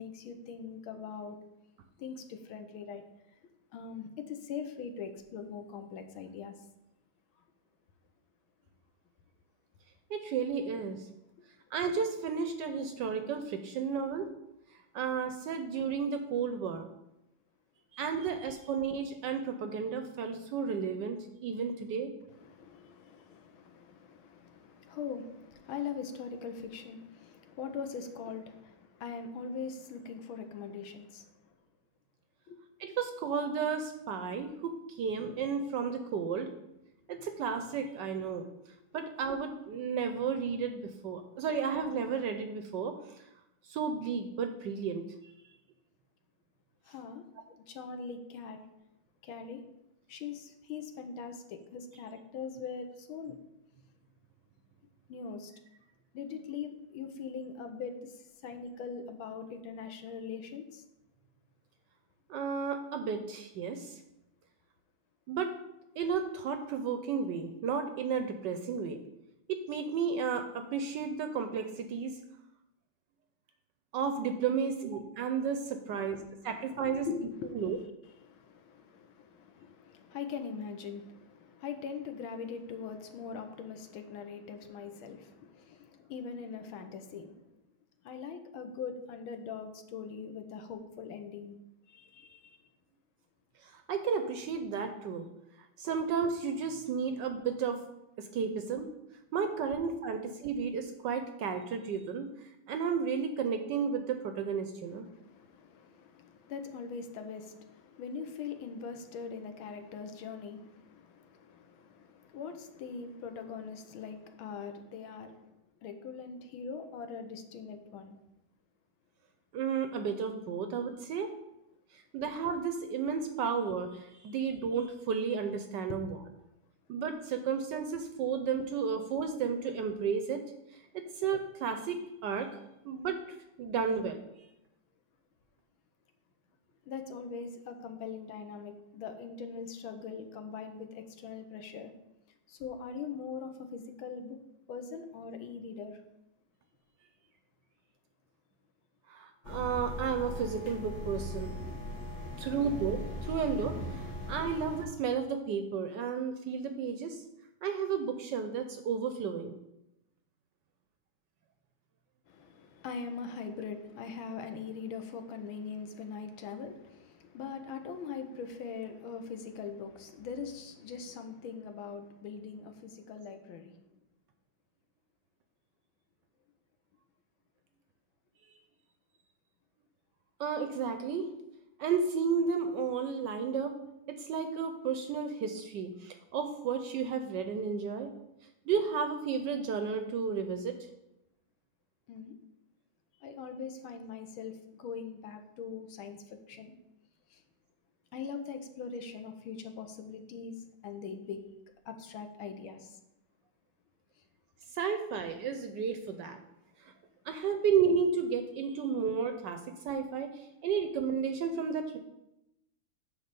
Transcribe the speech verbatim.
makes you think about things differently, right? Um, it's a safe way to explore more complex ideas. It really is. I just finished an historical fiction novel uh, set during the Cold War, and the espionage and propaganda felt so relevant even today. Oh, I love historical fiction. What was this called? I am always looking for recommendations. It was called The Spy Who Came In From the Cold. It's a classic, I know, but I would never read it before. Sorry, I have never read it before. So bleak but brilliant. Huh? John Lee Car- Carey? She's he's fantastic. His characters were so nuanced. Did it leave you feeling a bit cynical about international relations? Uh, a bit, yes, but in a thought provoking way, not in a depressing way. It made me uh, appreciate the complexities of diplomacy and the surprise sacrifices people make. I can imagine. I tend to gravitate towards more optimistic narratives myself, even in a fantasy. I like a good underdog story with a hopeful ending. I can appreciate that too. Sometimes you just need a bit of escapism. My current fantasy read is quite character driven and I'm really connecting with the protagonist, you know. That's always the best. When you feel invested in the character's journey, what's the protagonist like? Are they are recurrent hero or a distinct one? Mm, a bit of both, I would say. They have this immense power they don't fully understand or want. But circumstances force them to uh, force them to embrace it. It's a classic arc, but done well. That's always a compelling dynamic, the internal struggle combined with external pressure. So, are you more of a physical book person or e reader? Uh, I am a physical book person. Through both, through and through, I love the smell of the paper and feel the pages. I have a bookshelf that's overflowing. I am a hybrid. I have an e reader for convenience when I travel, but at home I prefer uh, physical books. There is just something about building a physical library. Uh, exactly. And seeing them all lined up, it's like a personal history of what you have read and enjoyed. Do you have a favorite genre to revisit? Mhm. I always find myself going back to science fiction. I love the exploration of future possibilities and the big abstract ideas. Sci fi is great for that. I have been meaning to get into more classic sci fi. Any recommendation from that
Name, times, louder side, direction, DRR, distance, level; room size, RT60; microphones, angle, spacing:
voice 1, 0.0-1.4 2.0-3.0 3.3-3.4 3.7-6.6 18.3-18.4 22.3-31.5 32.5-32.6 46.8-48.6 49.2-49.6 50.1-53.4 55.1-55.5 56.1-60.8 75.9-76.2 76.5-77.8 78.2-87.6 88.0-91.6 91.9-92.7 104.9-115.5 115.8-118.2 125.9-126.1 136.8-141.9 142.5-144.4 144.7-146.0 162.3-173.8 192.1-192.4 193.2-196.7 197.3-197.4 198.1-201.4 201.8-203.0 204.2-204.3, left 6 dB, 80° left, 7 dB, 1.6 m, -42 dB
voice 2, 10.1-11.1 11.7-14.3 14.9-16.9 17.9-22.1 32.8-36.5 37.1-38.5 38.9-42.9 43.7-45.1 62.3-64.0 65.3-65.5 66.0-69.0 69.5-72.1 73.9-77.1 77.5-77.8 93.6-95.3 95.8-97.8 98.2-98.9 99.3-105.1 119.5-121.3 121.9-126.2 126.9-130.4 130.9-132.5 132.8-133.2 133.6-134.2 149.1-151.6 152.4-157.2 157.6-159.5 180.4-181.3 181.8-183.8 184.1-188.1 188.7-190.9 204.7-206.4 206.8-206.9 207.3-212.0, right 6 dB, 70° right, 7 dB, 1.1 m, -33 dB
sound 1, 149.4-154.9, left 1 dB, 50° left, 2.1 m, -39 dB
9.8 x 3.3 x 6.7 m, 0.88 s
omnidirectional pair, 2.3 m